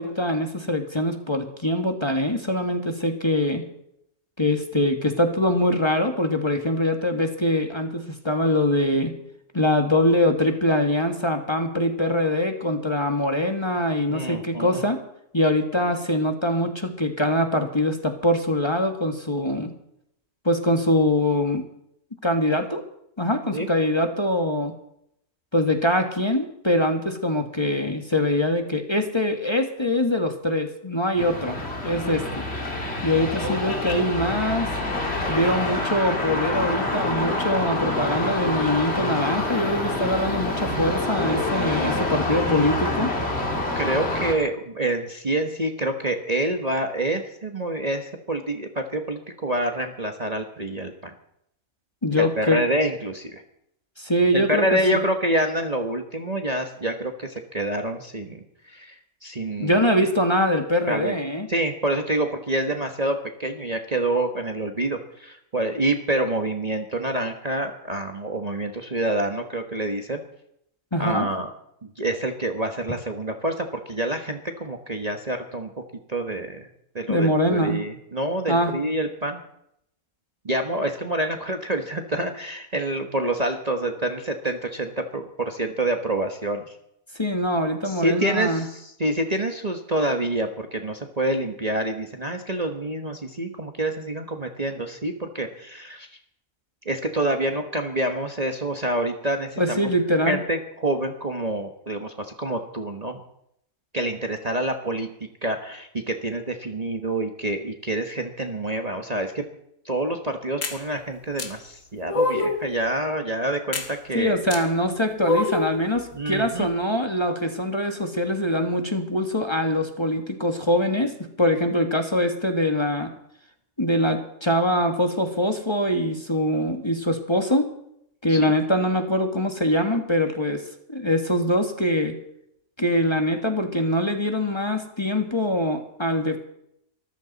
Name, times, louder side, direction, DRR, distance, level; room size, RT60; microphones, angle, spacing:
voice 1, 0.0-3.6 4.4-9.1 9.5-15.0 15.3-19.7 20.5-21.6 22.2-22.8 23.2-24.7 25.5-31.6 31.8-32.4 33.0-34.7 35.3-43.1 52.0-52.6 54.0-55.1 59.6-61.5 70.9-71.3 77.1-77.8 78.5-78.7 87.2-88.6 99.6-100.4 114.1-123.1 123.8-127.7 128.2-130.6 130.9-132.2 132.8-136.4, left 1 dB, 20° left, 4 dB, 1.6 m, -23 dB
voice 2, 14.1-14.8 23.5-23.7 43.7-51.1 52.1-53.4 54.3-58.9 59.2-59.8 60.9-61.2 61.5-70.2 71.0-71.5 71.8-75.7 76.1-76.7 76.9-79.4 80.4-86.8 87.8-96.1 96.8-99.9 100.2-103.2 103.9-105.1 105.4-109.4 109.8-114.4 116.1-116.7 128.3-128.6, right 1 dB, 30° right, 4 dB, 1.3 m, -27 dB
sound 1, 31.2-44.3, left 2 dB, 45° left, 3.0 m, -27 dB
sound 2, 110.6-110.8 111.4-111.5 112.1-112.7 113.7-113.9 114.5-114.6 115.2-115.8, left 2 dB, 65° left, 2.1 m, -24 dB
24.5 x 14.5 x 4.1 m, 0.75 s
omnidirectional pair, 1.5 m